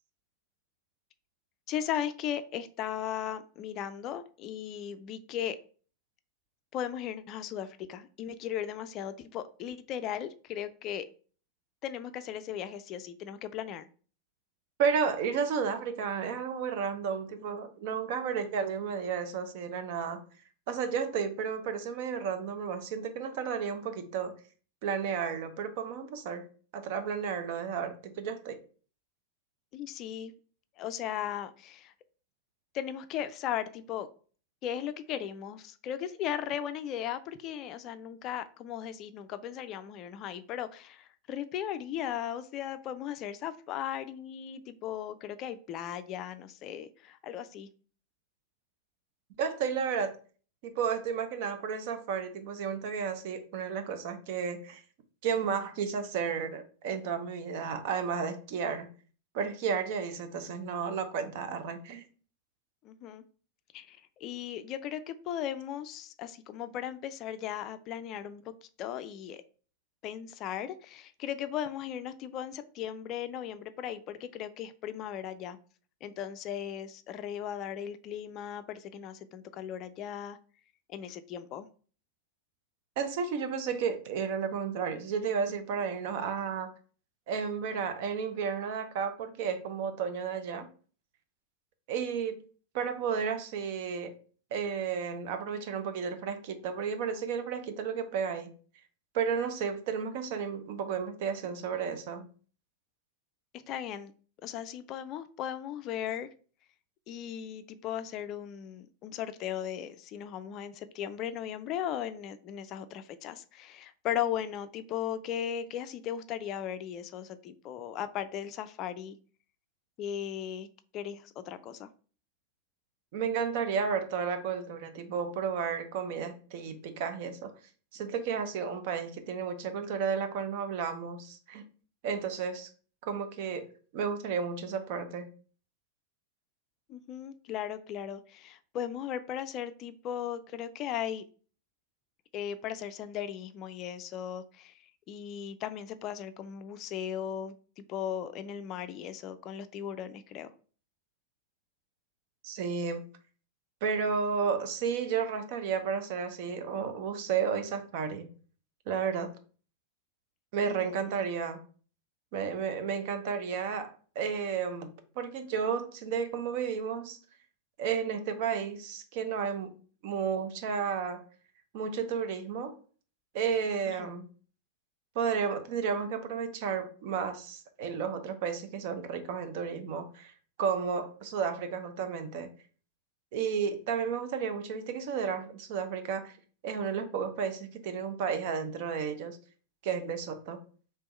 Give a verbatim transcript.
Che, ¿sabes qué? Estaba mirando y vi que podemos irnos a Sudáfrica y me quiero ir demasiado, tipo, literal, creo que tenemos que hacer ese viaje sí o sí, tenemos que planear. Pero irse a Sudáfrica es algo muy random, tipo, nunca esperé que alguien me diga eso así de la nada. O sea, yo estoy, pero me parece medio random, nomás. Siento que nos tardaría un poquito planearlo, pero podemos empezar a tra- a planearlo desde ahora, tipo, yo estoy. Y sí, o sea, tenemos que saber, tipo, qué es lo que queremos. Creo que sería re buena idea porque, o sea, nunca, como vos decís, nunca pensaríamos irnos ahí, pero re pegaría, o sea, podemos hacer safari, tipo, creo que hay playa, no sé, algo así. Yo estoy, la verdad, tipo, estoy más que nada por el safari, tipo, siento que es así una de las cosas que, que más quise hacer en toda mi vida, además de esquiar. Pero esquiar ya hice, entonces no, no cuenta, arre. Ujú. Y yo creo que podemos, así como para empezar ya a planear un poquito y pensar, creo que podemos irnos tipo en septiembre, noviembre por ahí, porque creo que es primavera ya. Entonces, re va a dar el clima, parece que no hace tanto calor allá en ese tiempo. En serio, yo pensé que era lo contrario. Si yo te iba a decir para irnos a en vera- en invierno de acá, porque es como otoño de allá. Y para poder así eh, aprovechar un poquito el fresquito, porque parece que el fresquito es lo que pega ahí. Pero no sé, tenemos que hacer in- un poco de investigación sobre eso. Está bien, o sea, sí podemos, podemos ver y tipo hacer un, un sorteo de si nos vamos en septiembre, noviembre o en, e- en esas otras fechas. Pero bueno, tipo, ¿qué, qué así te gustaría ver y eso? O sea, tipo, aparte del safari, ¿qué, qué querés otra cosa? Me encantaría ver toda la cultura, tipo probar comidas típicas y eso. Siento que ha sido un país que tiene mucha cultura de la cual no hablamos. Entonces, como que me gustaría mucho esa parte. Ujú, claro, claro. Podemos ver para hacer tipo, creo que hay eh, para hacer senderismo y eso. Y también se puede hacer como buceo, tipo en el mar y eso, con los tiburones, creo. Sí, pero sí, yo restaría para hacer así, o buceo y safari, la verdad. Me reencantaría, me, me, me encantaría, eh, porque yo siento que como vivimos en este país, que no hay mu- mucha, mucho turismo, eh, Ujú. podríamos, tendríamos que aprovechar más en los otros países que son ricos en turismo, como Sudáfrica justamente. Y también me gustaría mucho, viste que Sudra- Sudáfrica es uno de los pocos países que tienen un país adentro de ellos, que es Lesoto.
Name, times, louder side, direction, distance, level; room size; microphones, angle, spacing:
voice 1, 1.7-5.6 6.7-11.1 11.8-13.9 29.7-30.3 30.8-31.9 32.7-34.1 34.6-47.7 62.8-63.2 63.7-69.4 70.0-75.6 76.0-80.4 80.9-81.7 103.7-104.1 104.4-106.3 107.1-119.2 120.0-120.7 120.9-121.9 136.9-141.2 142.3-150.5 160.7-161.2 173.9-174.1, left 10 dB, 35° left, 0.3 m, -37 dB
voice 2, 14.8-20.2 20.7-24.4 24.8-26.5 26.7-28.6 49.4-50.2 50.6-54.8 55.2-58.9 59.3-62.0 83.0-86.7 87.3-90.7 91.9-92.4 92.7-94.2 94.5-98.5 99.1-102.3 123.1-127.5 127.9-131.6 132.0-132.7 133.0-135.3 152.4-153.0 153.8-158.3 158.9-159.3 160.5-161.6 162.3-167.2 167.8-169.7 170.0-171.2 171.7-172.8 173.3-174.2 175.1-180.3 180.6-182.5 183.3-186.4 186.6-189.4 189.8-190.6, right 6 dB, 50° right, 0.6 m, -32 dB
3.5 x 2.9 x 4.3 m
figure-of-eight pair, 90°, 0 cm